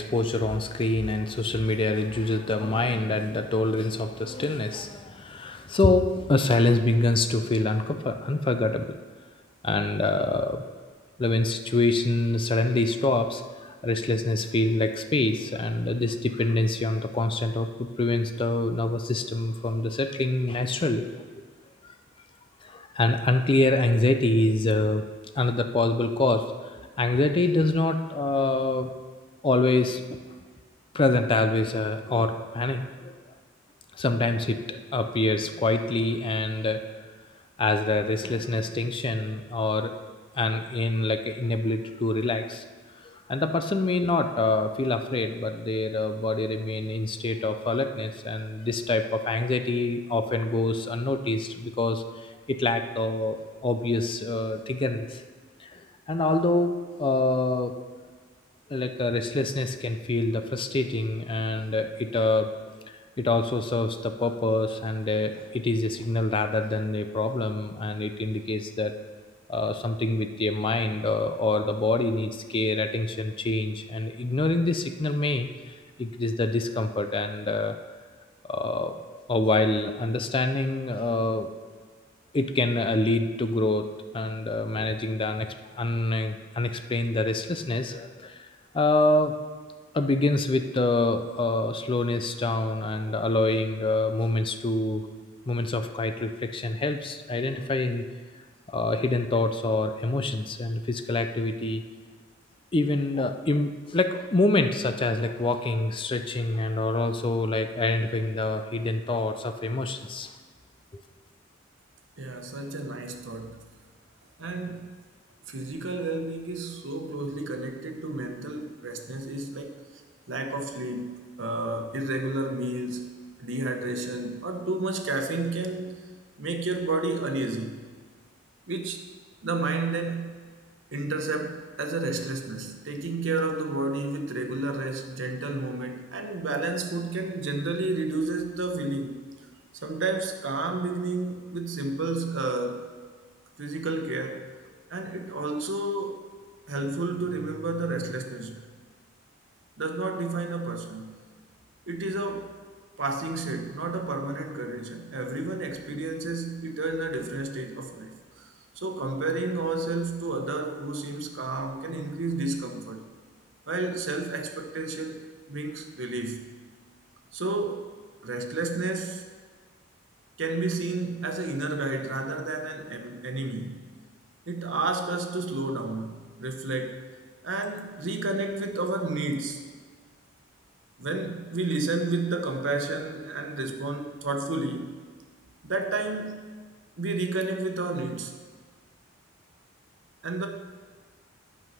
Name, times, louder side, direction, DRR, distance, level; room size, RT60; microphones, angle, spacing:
voice 1, 0.0-9.0 9.6-10.6 11.2-21.1 22.6-25.0 25.4-28.9 29.4-30.2 30.9-33.2 33.9-36.8 37.6-39.9 40.3-42.6 43.0-55.2 55.6-55.8 56.1-57.7 58.7-62.5 62.9-68.9 69.5-75.5 76.0-77.8 78.4-78.9 79.3-81.5 82.3-83.9 84.1-85.5 85.7-88.5 88.7-89.3 89.9-95.1 95.5-98.0 98.7-101.8 102.7-110.3, left 2 dB, 25° left, 8 dB, 0.5 m, -26 dB
voice 2, 112.2-113.6 114.4-114.9 115.5-119.8 120.3-123.1 123.4-126.0 126.4-127.8 128.7-129.0 129.4-130.4 130.9-139.2 139.8-142.9 143.6-144.5 144.9-146.3 146.7-148.7 149.8-151.2 151.9-152.6 153.0-163.0 163.7-166.5 167.3-167.9 168.2-169.3 170.4-173.8 174.5-177.0 177.4-179.6 181.0-185.0 185.6-186.5 187.0-188.3 190.2-190.5, right 2 dB, 80° right, 5 dB, 1.1 m, -31 dB
11.0 x 5.5 x 5.5 m, 1.5 s
head